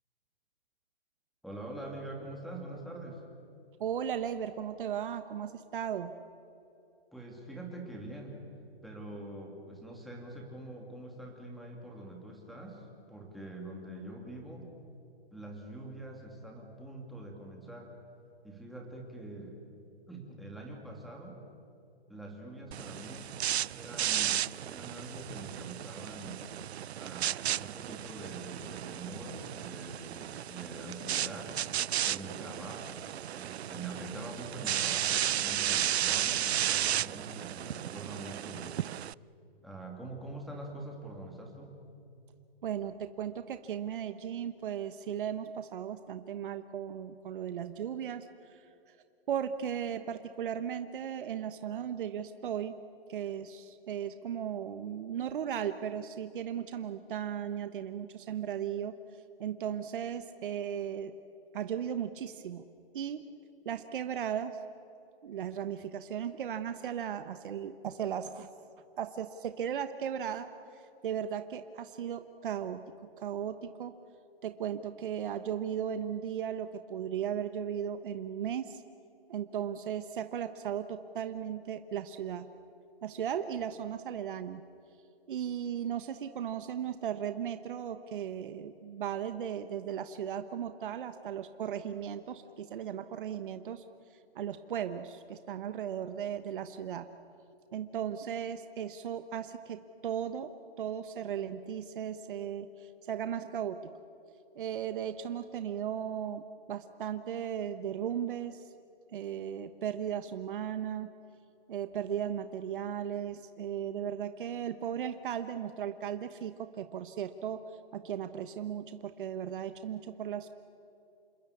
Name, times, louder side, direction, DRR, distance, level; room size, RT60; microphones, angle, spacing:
voice 1, 1.4-3.2 7.1-8.4 8.8-14.7 15.3-17.9 18.4-19.6 20.1-21.4 22.1-23.3 23.7-26.4 27.0-31.5 32.0-33.0 33.3-39.0 39.6-41.8, right 1 dB, ahead, -1 dB, 2.6 m, -44 dB
voice 2, 3.8-6.1 42.6-48.7 49.3-52.8 53.1-59.0 59.4-61.1 61.5-62.7 62.9-63.2 63.6-64.6 65.2-68.5 69.0-70.5 70.7-72.8 73.2-73.9 74.4-78.8 79.3-82.5 83.0-84.6 85.3-93.8 94.3-97.1 97.7-103.9 104.5-108.7 109.1-111.1 111.7-117.6 117.9-120.5, right 9 dB, 55° right, 10 dB, 1.2 m, -36 dB
sound 1, 22.7-39.1, right 11 dB, 85° right, 0.5 m, -34 dB
28.0 x 21.5 x 8.5 m, 2.6 s
hypercardioid pair, 160°, 31 cm